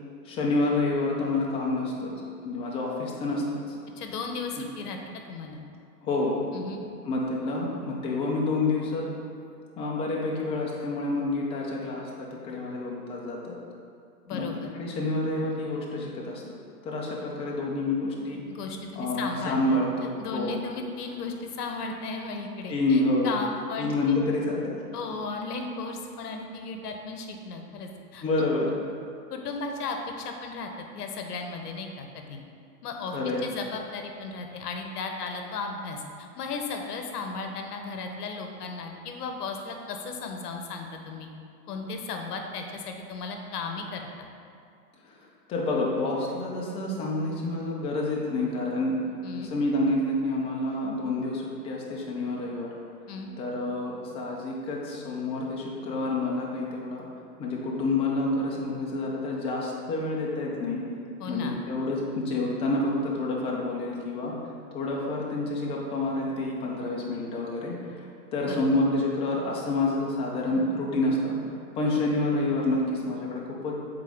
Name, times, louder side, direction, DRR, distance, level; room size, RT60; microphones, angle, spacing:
voice 1, 0.2-2.1 2.4-3.8 4.6-4.7 6.0-6.4 7.0-9.0 9.8-13.5 14.3-14.5 14.7-16.4 16.8-18.4 19.0-20.6 22.7-23.4 23.8-24.8 28.2-28.8 33.1-33.5 45.0-48.9 49.4-52.7 53.4-57.0 57.4-60.8 61.3-64.3 64.7-68.1 68.3-71.4 71.8-73.7, left 2 dB, 10° left, -3 dB, 0.5 m, -28 dB
voice 2, 4.0-5.0 5.3-5.6 6.5-6.8 14.2-14.6 18.5-19.8 20.2-24.2 24.9-28.2 29.3-32.4 32.8-33.1 33.4-41.3 41.7-44.0 49.2-49.5 53.1-53.3 61.2-61.6 68.5-68.7, left 4 dB, 65° left, 3 dB, 1.0 m, -35 dB
7.5 x 3.7 x 3.5 m, 2.4 s
hypercardioid pair, 125°, 50 cm